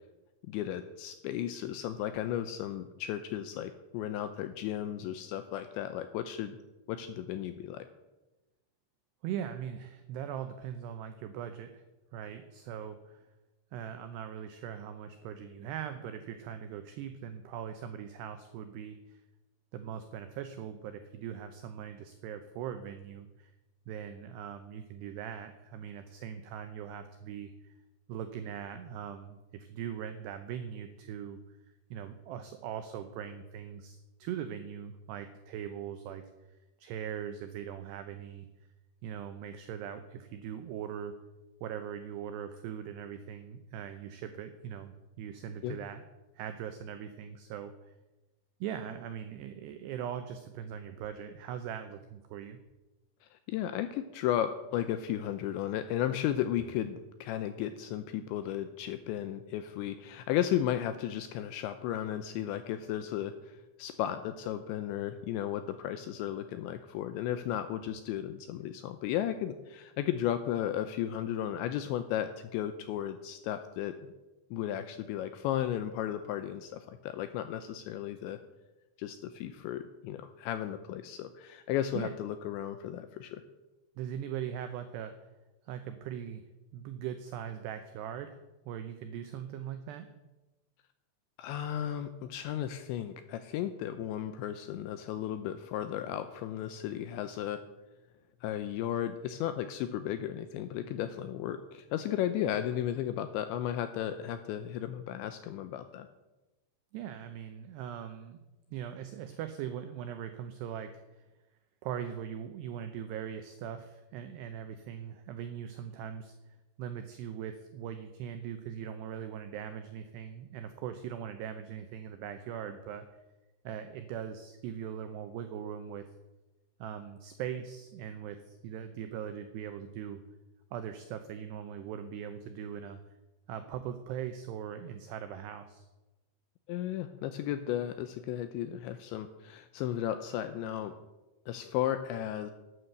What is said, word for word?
get a space or something? Like, I know some churches, like, rent out their gyms or stuff like that. Like, what should what should the venue be like? Well, yeah, I mean, that all depends on like your budget, right? So uh, I'm not really sure how much budget you have, but if you're trying to go cheap, then probably somebody's house would be the most beneficial. But if you do have some money to spare for a venue, then um, you can do that. I mean, at the same time, you'll have to be looking at um, if you do rent that venue to, you know, us also bring things to the venue like tables, like chairs, if they don't have any. You know, make sure that if you do order whatever you order of food and everything, uh, you ship it. You know, you send it to Yeah. that address and everything. So yeah, I mean, it, it all just depends on your budget. How's that looking for you? Yeah, I could drop like a few hundred on it, and I'm sure that we could kind of get some people to chip in if we. I guess we might have to just kind of shop around and see like if there's a spot that's open or you know what the prices are looking like for it, and if not, we'll just do it in somebody's home. But yeah, I could I could drop a, a few hundred on it. I just want that to go towards stuff that would actually be like fun and part of the party and stuff like that. Like not necessarily the just the fee for you know having the place. So I guess we'll have to Yeah. look around for that for sure. Does anybody have like a like a pretty b- good sized backyard where you could do something like that? Um, I'm trying to think. I think that one person that's a little bit farther out from the city has a a yard. It's not like super big or anything, but it could definitely work. That's a good idea. I didn't even think about that. I might have to have to hit him up, and ask him about that. Yeah, I mean, um, you know, es- especially when, whenever it comes to like parties where you you want to do various stuff and and everything. A venue sometimes limits you with what you can do because you don't really want to damage anything, and of course, you don't want to damage anything in the backyard, but uh, it does give you a little more wiggle room with um, space and with the, the ability to be able to do other stuff that you normally wouldn't be able to do in a, a public place or inside of a house. Yeah, yeah, yeah. That's a good uh, that's a good idea to have some some of it outside. Now, as far as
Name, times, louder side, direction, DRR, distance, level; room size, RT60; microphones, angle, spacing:
voice 1, 0.4-6.6 6.9-7.9 45.6-45.8 53.2-73.9 74.5-78.4 79.0-83.4 91.4-97.6 98.4-106.1 136.7-141.0 141.5-142.5, left 11 dB, 85° left, 10 dB, 2.6 m, -34 dB
voice 2, 9.2-11.8 12.1-13.3 13.7-19.2 19.7-23.5 23.9-27.8 28.1-31.4 31.9-36.3 36.8-38.5 39.0-41.2 41.6-46.0 46.4-47.9 48.6-52.6 81.9-82.1 84.0-85.2 85.6-86.4 86.7-88.4 88.7-90.1 106.9-108.4 108.7-111.3 111.8-116.4 116.8-123.1 123.6-126.1 126.8-130.2 130.7-133.0 133.5-135.9, right 9 dB, 90° right, 9 dB, 2.4 m, -40 dB
12.0 x 9.8 x 7.8 m, 1.1 s
omnidirectional pair, 5.8 m